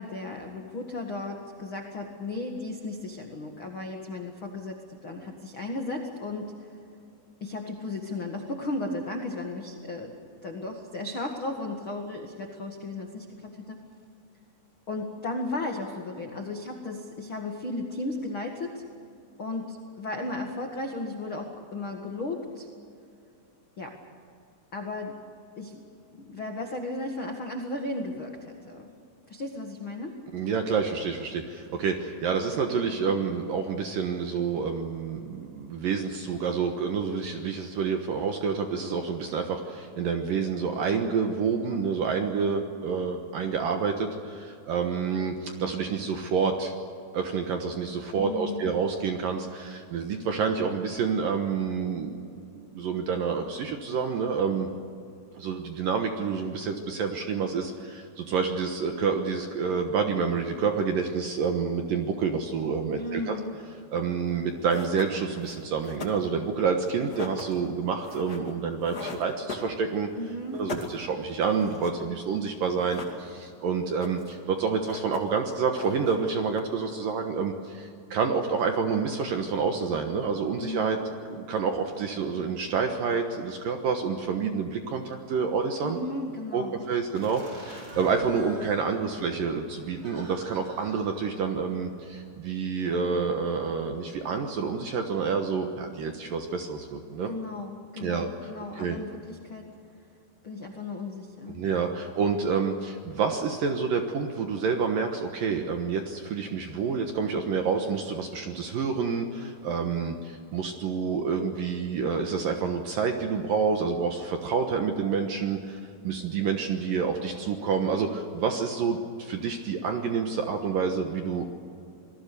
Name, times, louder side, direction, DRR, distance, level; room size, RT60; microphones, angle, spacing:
voice 1, 0.0-6.5 7.4-10.1 10.4-13.8 14.9-18.8 19.4-22.7 23.8-24.0 24.7-25.2 25.6-25.8 26.2-28.9 29.3-30.2 48.2-48.7 63.0-63.5 70.1-70.6 80.6-81.1 85.8-86.8 97.2-99.7 100.4-101.6, left 2 dB, 80° left, 2 dB, 1.1 m, -35 dB
voice 2, 30.3-46.7 47.1-54.7 55.3-63.4 63.9-70.1 70.5-81.0 81.3-86.0 86.5-97.3 98.0-98.3 98.7-99.0 101.6-121.6, right 5 dB, 70° right, 4 dB, 2.1 m, -28 dB
sound 1, 64.3-64.4 64.7-70.1 70.4-72.0 72.3-72.4 72.6-73.5 73.8-74.4 74.7-75.4 75.7-76.9, left 3 dB, 40° left, 1.4 m, -41 dB
Laughter, 87.1-92.3, equal, 25° right, 7.7 m, -46 dB
27.0 x 20.0 x 6.9 m, 2.5 s
omnidirectional pair, 5.8 m